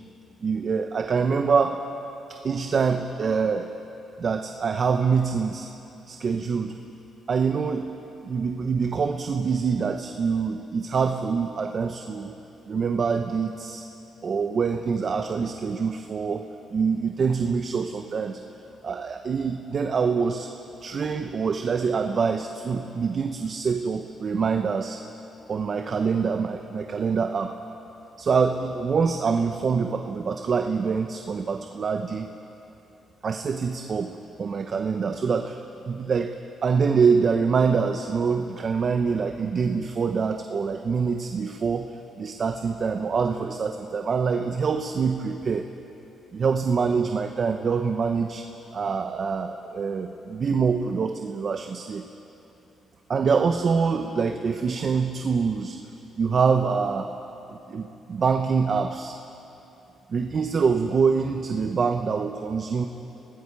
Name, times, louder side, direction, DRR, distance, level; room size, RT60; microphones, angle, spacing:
voice 1, 0.4-1.8 2.3-3.7 4.2-5.7 6.1-6.8 7.3-7.9 8.2-12.4 12.7-13.8 14.2-18.4 18.8-20.5 20.8-25.0 25.5-27.6 28.2-32.3 33.2-35.6 35.8-36.3 36.6-45.6 46.3-48.4 48.7-52.0 53.1-55.8 56.2-57.1 57.5-59.2 60.1-62.9, right 5 dB, 45° right, 6 dB, 1.0 m, -25 dB
28.5 x 19.0 x 4.8 m, 3.0 s
cardioid pair, 90°, 0 cm